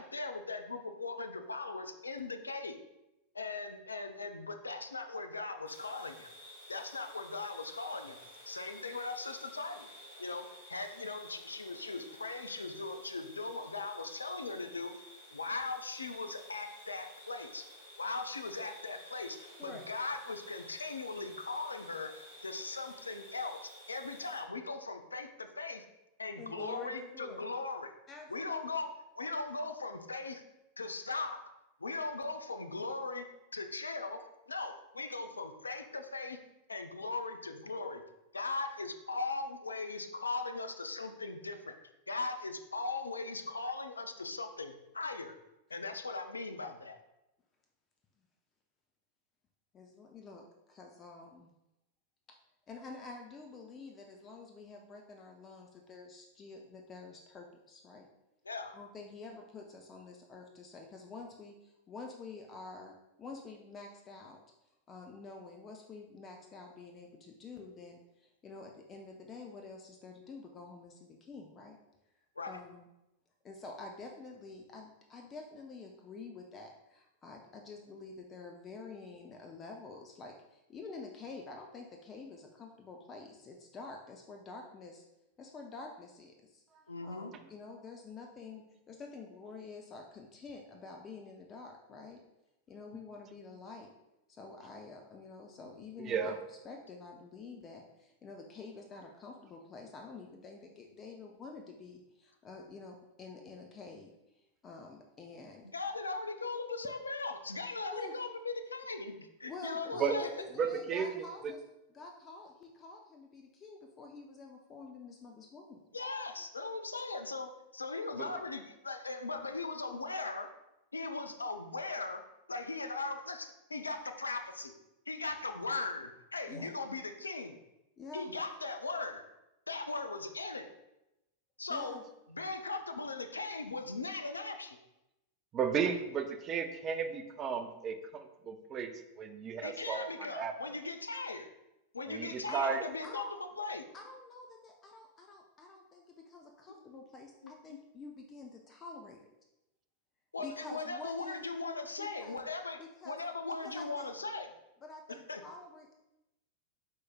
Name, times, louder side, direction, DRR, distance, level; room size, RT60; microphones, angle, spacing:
voice 1, 0.0-2.8 3.3-6.3 6.7-8.2 8.5-9.9 10.2-14.9 15.3-17.7 18.0-25.8 26.2-27.9 28.3-30.4 30.8-31.5 31.8-36.4 36.7-38.0 38.3-41.8 42.1-45.4 45.7-47.0 58.4-58.8 72.4-72.6 86.9-87.3 105.6-110.3 115.9-120.5 120.9-124.7 125.1-127.6 128.1-129.3 129.7-130.7 131.6-132.0 132.3-134.8 139.6-141.5 141.9-143.9 146.9-147.0 147.4-147.8 150.3-152.8 153.0-154.5 155.3-155.4, left 3 dB, 75° left, 7 dB, 0.4 m, -39 dB
sound 1, 5.7-24.4, equal, 60° left, 1.5 m, -53 dB
voice 2, 26.4-27.5 28.1-28.7 49.7-51.5 52.7-58.1 58.7-64.4 64.9-71.8 72.5-72.9 73.4-85.0 85.4-86.6 87.0-92.2 92.7-93.9 94.3-96.3 96.6-104.1 104.6-105.7 107.9-108.2 109.5-111.6 111.9-115.8 126.5-126.7 128.0-128.3 131.7-132.0 142.5-142.7 143.0-143.3 143.9-149.2 150.4-151.4 152.0-152.4 152.8-153.2 153.5-154.1 154.8-155.9, left 3 dB, 25° left, 2 dB, 0.5 m, -48 dB
voice 3, 96.0-96.4 110.0-110.2 110.5-111.5 118.2-118.3 135.5-140.5 142.1-142.8, right 6 dB, 30° right, 7 dB, 0.5 m, -34 dB
4.5 x 4.5 x 2.3 m, 0.92 s
figure-of-eight pair, 90°, 0 cm